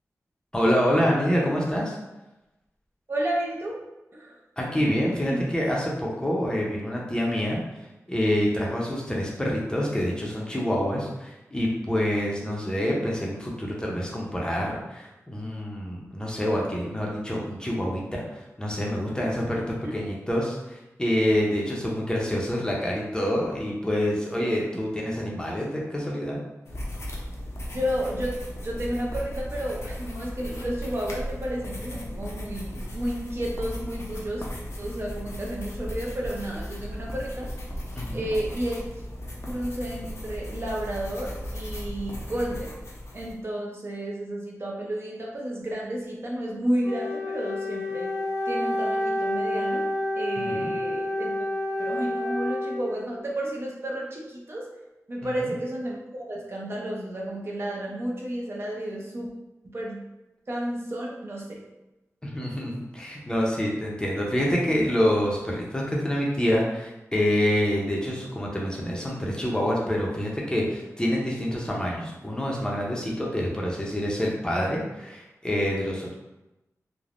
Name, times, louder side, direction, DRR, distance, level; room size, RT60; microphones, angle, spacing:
voice 1, 0.5-2.0 4.6-7.6 8.1-26.4 37.9-38.3 50.4-50.7 55.2-55.5 62.2-76.1, equal, 15° left, -3 dB, 0.6 m, -27 dB
voice 2, 3.1-3.8 4.1-4.4 5.3-5.5 27.7-28.4 28.6-34.5 34.8-37.5 38.1-38.8 39.4-42.7 43.1-48.1 48.5-49.8 50.1-51.4 51.8-54.7 55.1-59.3 59.6-60.0 60.5-61.6, right 1 dB, 45° right, -3 dB, 0.6 m, -31 dB
sound 1, 26.7-43.3, equal, 55° left, 0.6 m, -36 dB
Wind instrument woodwind instrument, 46.8-53.2, left 1 dB, 85° left, 0.8 m, -29 dB
3.3 x 2.1 x 2.5 m, 0.99 s
wide cardioid pair, 80°, 6 cm